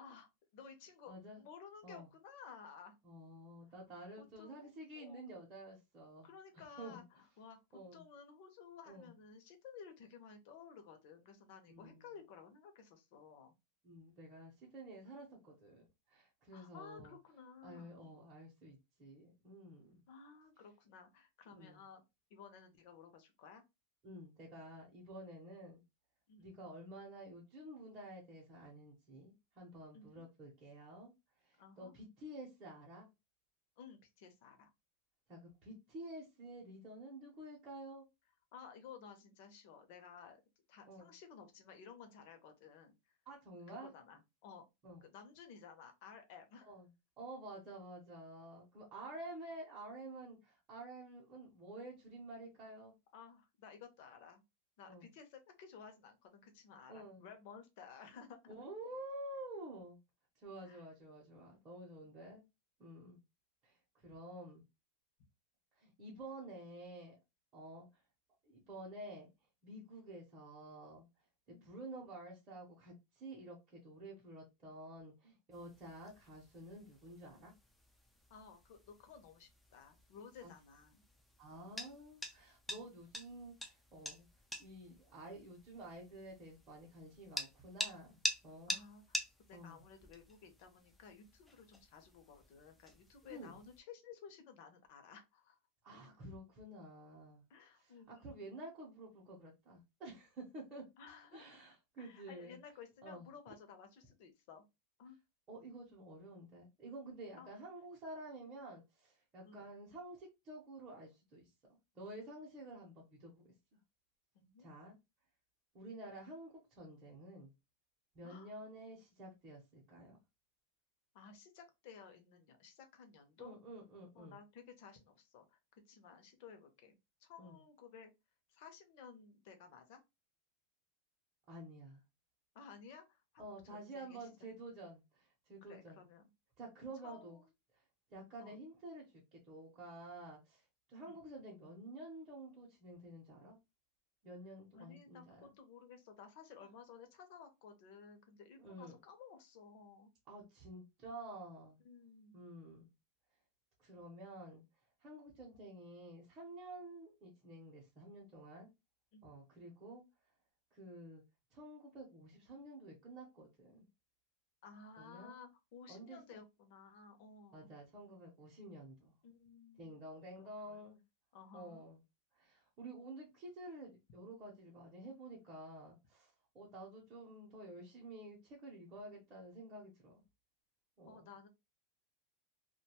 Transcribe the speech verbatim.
아 "너 이 친구 맞아. 모르는 게 어. 없구나." 어 나 나름 좀 보통 상식이 있는 어 여자였어. 그러니까 와 어. 보통은 호주 어. 하면은 시드니를 되게 많이 떠오르거든. 그래서 나는 이거 헷갈릴 음. 거라고 생각했었어. 음 내가 시드니에 살았었거든. 아 그래서 알 그렇구나. 어 알 수 있지. 음. 아 그렇구나. 음. 그러면 이번에는 네가 물어봐 줄 거야? 음 내가 이번에는 음음. 네가 얼마나 요즘 문화에 대해서 아는지 한번 음음. 물어볼게요. 너 어허. BTS 알아? 응 BTS 알아. 자 그 BTS의 리더는 누구일까요? 아 이거 나 진짜 쉬워. 내가 다 어. 상식은 없지만 이런 건 잘 알거든. 아 정말? 그거잖아. 어 어. 그 남준이잖아. RM. 어. 어 맞아, 맞아. 그럼 RM의 RM은 RM은 뭐의 줄임말일까요? 아 나 이것도 알아. 나 어. BTS를 딱히 좋아하진 않거든. 그치만 알아. 어. 랩 몬스터. 오. 좋아, 좋아, 좋아, 좋아. 너무 좋은데. 음. 그럼 이번에 어 이번에 미국에서 이제 음. 브루노 마르스하고 같이 이렇게 노래 불렀던 여자 가수는 누군 줄 알아? 아 그 너 그건 너무 쉽다. 어. 로제잖아. 아. 너 요즘 어 이 아이 요즘 아이들에 대해서 많이 관심이 많구나. 어. 아 그 내가 어. 아무래도 외국에 있다 보니까 유튜브를 좀 자주 보거든. 그러니까 유튜브에 음. 나오는 최신 소식은 나는 알아. 아 그렇구나. 아 그럼 음음. 옛날 걸 물어볼 걸 그랬다. 아니 그치? 옛날 거 있으면 어. 물어봐 줘. 나 맞출 수도 있어. 어. 어 이거 좀 어려운데. 이건 근데 아. 약간 한국 사람이면 음. 약간 상식적으로 알 수도 있어. 너의 상식을 한번 믿어 보겠어. 음흠. 자 우리나라 한국 전쟁은 몇 년에 시작되었을까요? 아 시작되어 있는 연 시작한 연도? 어 나 응응응응. 되게 자신 없어. 그치만 시도해 볼게. 응. 천구백사십 년대가 맞아? 아니야. 아 아니야? 어 한국 다시 전쟁의 한번 시작. 재도전. 그래 재도전. 그러면 자 그러면 너 청 약간의 어. 힌트를 줄게. 너가 또 음. 한국 전쟁 몇 년 정도 진행되는 줄 알아? 몇 년 동안 아니 나 했는지 알아? 그것도 모르겠어. 나 사실 얼마 전에 찾아봤거든. 근데 읽고 나서 응. 까먹었어. 아 진짜? 음. 음. 그러면 한국 전쟁이 삼 년이 진행됐어. 삼 년 동안. 음음. 어 그리고 그 천구백오십삼 년도에 끝났거든. 그러면 아 오십 언제 시작 년대였구나. 어. 맞아. 천구백오십 년도. 음. 그렇구나. 딩동댕동. 어허. 어. 우리 오늘 퀴즈를 여러 가지를 많이 해 보니까 어 나도 좀 더 열심히 책을 읽어야겠다는 생각이 들어. 어 어. 나는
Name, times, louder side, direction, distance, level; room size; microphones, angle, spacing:
voice 1, 0.0-3.0 4.2-4.7 4.9-5.3 6.2-13.5 16.5-18.2 20.1-22.0 22.3-23.6 26.3-26.5 29.9-30.3 31.6-31.9 33.8-34.7 38.5-40.4 40.7-43.2 43.7-44.6 45.0-46.7 53.1-54.4 54.8-58.5 60.6-60.8 71.5-71.8 78.3-81.0 81.5-81.7 88.7-89.2 89.5-95.6 97.5-98.4 101.0-101.4 102.0-104.6 105.0-105.2 107.4-107.5 109.4-109.7 114.3-114.7 118.2-118.5 121.1-123.5 124.1-126.9 127.2-128.1 128.5-130.0 132.5-134.3 135.6-136.2 137.0-137.5 138.4-138.6 141.1-141.2 144.7-150.1 151.8-152.4 159.1-159.4 164.6-167.7 169.2-170.0 170.4-170.8 171.3-171.8 181.1-181.5, left 6 dB, 50° left, 0.7 m, -56 dB
voice 2, 1.1-1.4 1.8-2.1 3.0-6.3 6.5-7.0 7.7-8.0 8.9-9.1 11.7-12.0 13.8-17.2 17.6-20.0 21.5-21.8 24.0-25.8 26.4-31.1 31.4-33.1 35.3-38.0 40.9-41.1 43.3-43.9 44.8-45.0 46.7-46.9 47.2-52.9 54.8-55.1 56.9-57.2 58.5-60.0 60.4-62.4 62.8-63.2 63.6-64.6 65.8-67.1 67.5-67.9 68.4-69.3 69.6-71.1 71.5-77.5 80.4-80.5 81.4-84.3 84.6-88.8 89.5-89.8 93.3-93.6 95.8-97.4 97.7-100.8 101.3-102.6 103.0-103.3 105.5-111.5 111.9-113.5 114.6-115.0 115.7-117.5 118.1-120.2 123.4-124.4 127.4-127.6 131.5-132.0 133.4-136.0 136.6-137.4 138.1-140.6 140.9-143.6 144.2-145.5 148.6-149.0 150.3-151.8 152.3-152.9 153.8-154.6 155.0-158.7 159.2-160.0 160.7-161.2 161.5-163.9 165.0-165.4 165.9-166.4 167.5-169.1 169.8-171.0 171.5-172.0 172.4-180.1 181.0-181.3, right 1 dB, 25° right, 0.7 m, -51 dB
sound 1, 75.5-93.8, left 1 dB, 5° left, 0.3 m, -47 dB
2.5 x 2.2 x 2.8 m
supercardioid pair, 170°, 0 cm